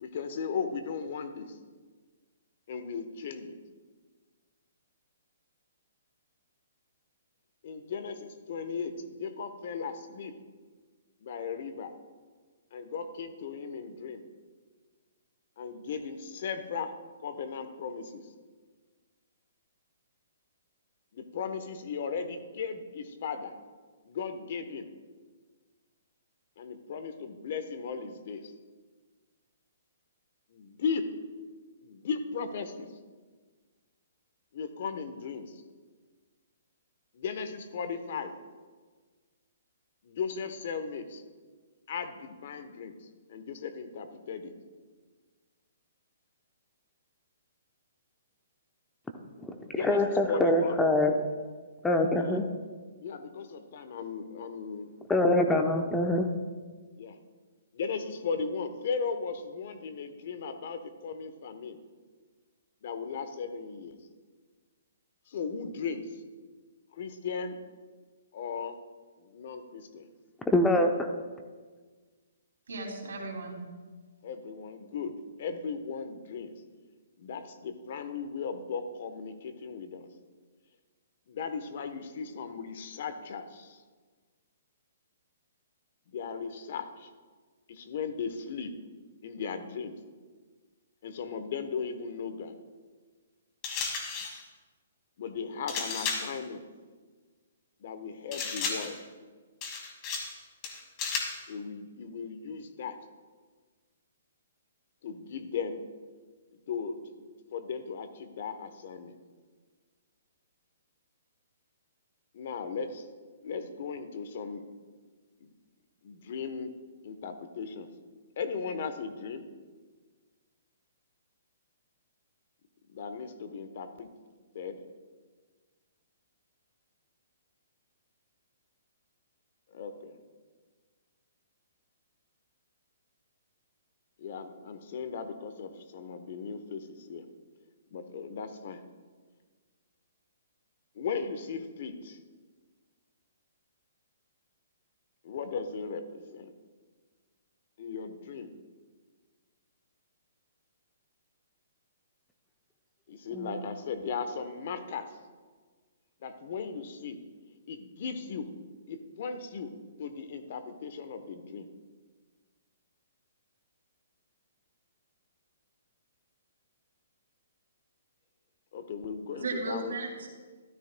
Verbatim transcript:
We can say, oh, we don't want this, and we'll change it. In Genesis twenty-eight, Jacob fell asleep by a river, and God came to him in a dream and gave him several covenant promises. The promises he already gave his father, God gave him. And he promised to bless him all his days. Deep, deep prophecies will come in dreams. Genesis forty-five, Joseph's cellmates had divine dreams, and Joseph interpreted it. Genesis forty-five. Oh, okay. Yeah, because of time, I'm... I'm oh, no problem. Uh-huh. Yeah. Genesis forty-one. Pharaoh was warned in a dream about the coming famine that will last seven years. So who dreams? Christian or non-Christian? Both. Yes, everyone. Everyone, good. Everyone dreams. That's the primary way of God communicating with us. That is why you see some researchers. Their research is when they sleep in their dreams. And some of them don't even know God. But they have an assignment that will help the world. It will, it will use that to give them, to, for them to achieve that assignment. Now let's let's go into some dream interpretations. Anyone has a dream that needs to be interpreted? Okay. Yeah, I'm saying that because of some of the new faces here, but uh, that's fine. When you see feet, what does it represent in your dream? You see, like I said, there are some markers that when you see, it gives you, it points you to the interpretation of the dream. Okay, we'll go into that one.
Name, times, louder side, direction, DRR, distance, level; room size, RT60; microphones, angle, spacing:
voice 1, 0.0-1.6 2.7-3.6 7.6-10.3 11.2-11.9 12.7-14.2 15.6-16.9 17.2-18.3 21.1-23.5 24.0-24.9 26.6-28.5 30.5-31.1 31.8-33.0 34.5-35.6 37.1-38.4 40.0-41.2 41.9-44.5 49.7-50.8 52.2-52.4 52.9-54.9 56.9-57.2 57.7-61.8 62.8-64.0 65.3-66.2 66.9-67.6 68.3-68.8 69.2-70.1 74.2-76.6 77.2-80.1 81.3-83.8 86.1-87.1 87.7-88.7 89.2-89.9 91.0-92.6 95.2-96.6 97.8-99.0 101.5-103.0 105.0-105.9 106.7-109.2 112.3-113.1 113.4-114.6 115.4-115.5 116.0-116.7 117.0-117.9 118.4-119.5 122.9-124.1 124.5-124.8 129.7-130.2 134.2-137.3 137.9-138.8 140.9-142.2 145.2-146.5 147.8-148.5 153.1-155.2 156.2-157.2 157.7-158.5 158.9-159.7 160.0-161.7 168.7-170.0, left 5 dB, 55° left, 9 dB, 0.9 m, -37 dB
voice 2, 49.4-51.3 51.8-52.5 55.1-56.3 70.4-71.2 153.3-153.7, left 1 dB, 10° left, 5 dB, 0.7 m, -25 dB
voice 3, 72.7-73.6 169.3-170.3, right 2 dB, 75° right, -1 dB, 2.8 m, -35 dB
Kitchen Items, 93.6-94.4 95.7-96.4 98.3-99.0 99.6-100.4 100.6-101.4, left 5 dB, 30° left, 1.6 m, -34 dB
13.0 x 13.0 x 2.2 m, 1.4 s
hypercardioid pair, 135°, 0 cm